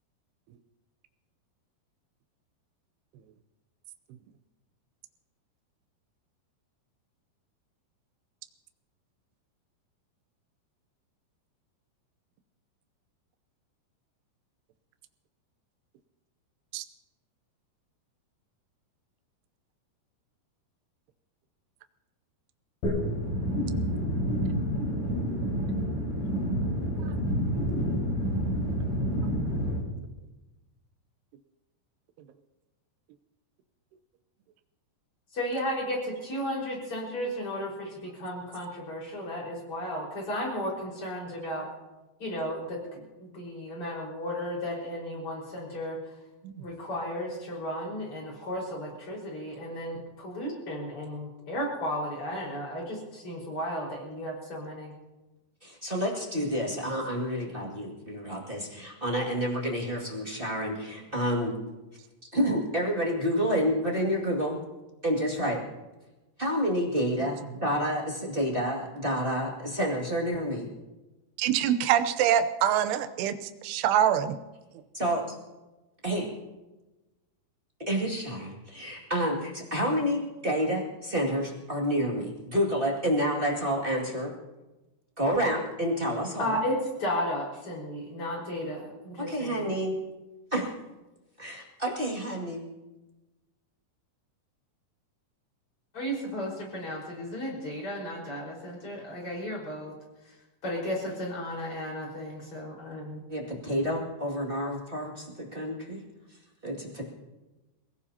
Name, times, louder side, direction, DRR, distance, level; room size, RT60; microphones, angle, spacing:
sound 1, 22.8-29.8, equal, 60° left, 6.6 m, -28 dB
voice 1, 35.3-41.7 42.2-46.2 46.6-55.0 86.4-89.7 95.9-99.9 100.2-100.4 100.6-103.2, equal, 30° left, -2 dB, 5.5 m, -34 dB
voice 2, 55.6-61.5 62.2-64.6 65.0-65.6 66.4-70.7 74.9-75.3 76.0-76.3 77.9-84.3 85.2-86.6 89.2-89.9 90.5-90.7 91.4-92.6 103.3-106.0 106.6-107.0, equal, 25° right, -2 dB, 1.1 m, -29 dB
voice 3, 71.4-73.3 73.6-74.4, right 10 dB, 75° right, 9 dB, 2.7 m, -24 dB
28.0 x 17.0 x 2.9 m, 1.1 s
omnidirectional pair, 5.0 m